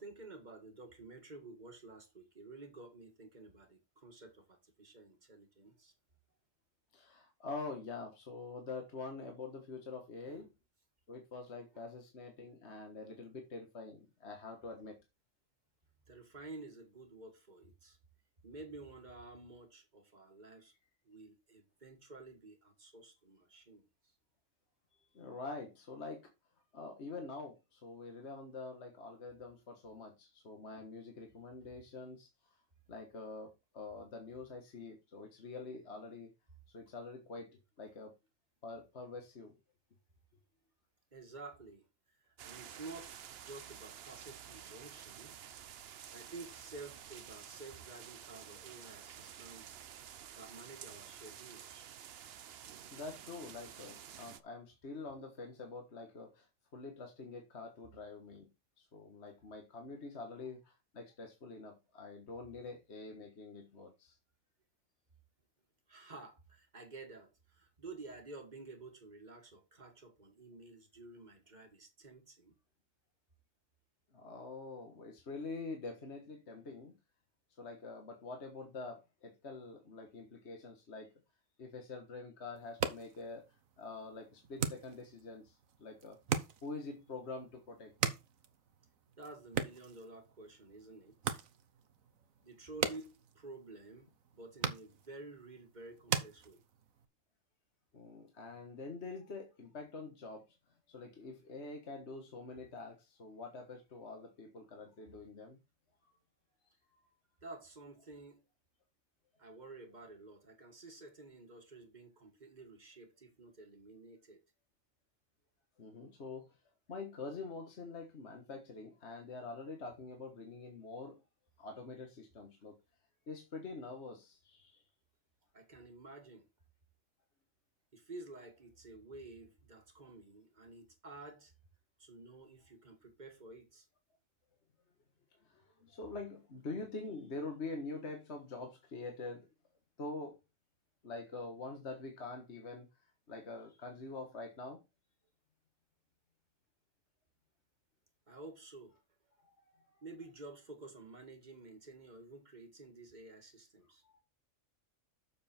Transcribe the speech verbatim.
Thinking about the documentary we watched last week, it really got me thinking about the concept of artificial intelligence. Oh yeah, so that one about the future of A I, so it was like fascinating and a little bit terrifying, I have to admit. Terrifying is a good word for it. It made me wonder how much of our lives will eventually be outsourced to machines. Right. So like uh, even now, so we rely on the like algorithms for so much. So my music recommendations, like uh, uh the news I see, so it's really already so it's already quite like a per- pervasive. Exactly. And it's not just about passive consumption. I think self about self-driving cars or A I assistants that manage our schedules. That's true. Like uh, uh, I'm still on the fence about like uh, fully trusting a car to drive me. So like my commute is already like stressful enough. I don't need a A I making it worse. Ha! I get that. Though the idea of being able to relax or catch up on emails during my drive is tempting. Oh, it's really definitely tempting. So like, uh, but what about the ethical like implications? Like, if a self-driving car has to make a uh, like split-second decisions, like uh, who is it programmed to protect? That's the million dollar question, isn't it? The trolley problem, but in a very real, very complex way. Mm, and then there is the impact on jobs. So like, if A I can do so many tasks, so what happens to all the people currently doing them? That's something I worry about a lot. I can see certain industries being completely reshaped, if not eliminated. Hmm. So my cousin works in like manufacturing, and they are already talking about bringing in more automated systems. Look, he's pretty nervous. I can imagine. It feels like it's a wave that's coming, and it's hard to know if you can prepare for it. So, like, do you think there would be a new types of jobs created, though, like uh, ones that we can't even like uh, conceive of right now? I hope so. Maybe jobs focus on managing, maintaining, or even creating these A I systems.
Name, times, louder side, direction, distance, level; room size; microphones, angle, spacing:
voice 1, 0.0-5.9 10.3-10.5 11.7-11.8 16.1-18.0 18.4-20.7 21.1-23.9 41.1-41.9 42.2-45.4 46.1-49.8 50.3-51.9 65.9-72.6 89.2-91.4 92.4-96.6 107.4-108.4 109.4-114.4 125.5-126.5 127.9-131.5 132.0-133.9 148.3-149.0 150.0-154.0, right 3 dB, 35° right, 1.8 m, -52 dB
voice 2, 6.9-10.5 11.1-15.0 25.1-26.3 26.7-32.3 32.9-33.5 33.7-36.3 36.7-38.1 38.6-39.5 52.9-56.5 56.7-58.5 58.8-64.2 74.1-77.0 77.6-81.1 81.6-83.4 83.8-85.5 85.8-86.2 86.6-87.9 97.9-100.4 100.9-105.6 115.8-116.5 116.9-121.2 121.6-122.8 123.3-124.8 135.5-139.5 140.0-140.4 141.0-142.9 143.3-144.8 149.4-149.8 154.0-154.2, left 3 dB, 55° left, 1.8 m, -46 dB
sound 1, 42.4-54.4, right 9 dB, 55° right, 0.8 m, -51 dB
sound 2, 82.5-97.0, right 7 dB, 80° right, 1.4 m, -41 dB
7.2 x 7.0 x 4.4 m
omnidirectional pair, 1.4 m